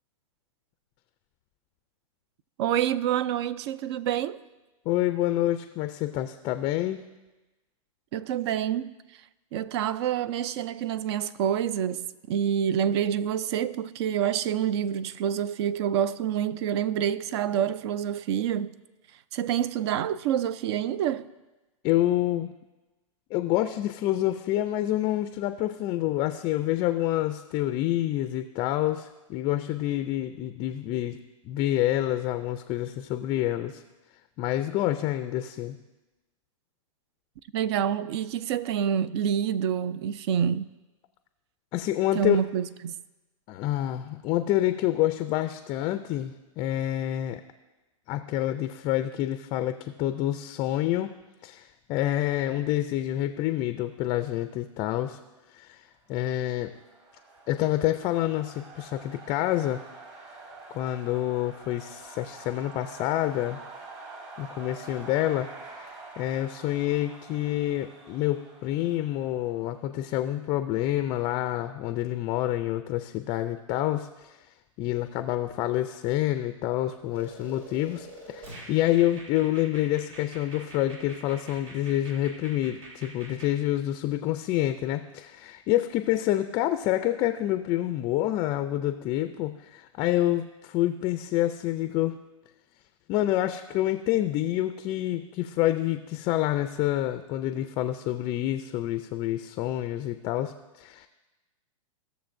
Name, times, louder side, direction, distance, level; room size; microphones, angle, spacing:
voice 1, 2.6-4.4 8.1-8.9 9.5-18.7 19.3-21.3 37.5-40.7 42.1-43.0, right 9 dB, 50° right, 0.5 m, -27 dB
voice 2, 4.9-7.0 21.8-22.5 23.3-31.2 31.4-33.8 34.4-35.8 41.7-42.4 43.5-47.4 48.1-51.1 51.4-55.2 55.5-55.8 56.1-56.7 57.5-59.8 60.7-63.6 64.4-74.4 74.8-92.2 93.1-101.1, left 14 dB, 30° left, 0.4 m, -27 dB
sound 1, 56.3-70.1, right 3 dB, 35° right, 2.0 m, -47 dB
sound 2, 77.1-83.5, right 1 dB, 75° right, 3.5 m, -46 dB
17.0 x 6.7 x 2.6 m
hypercardioid pair, 135°, 17 cm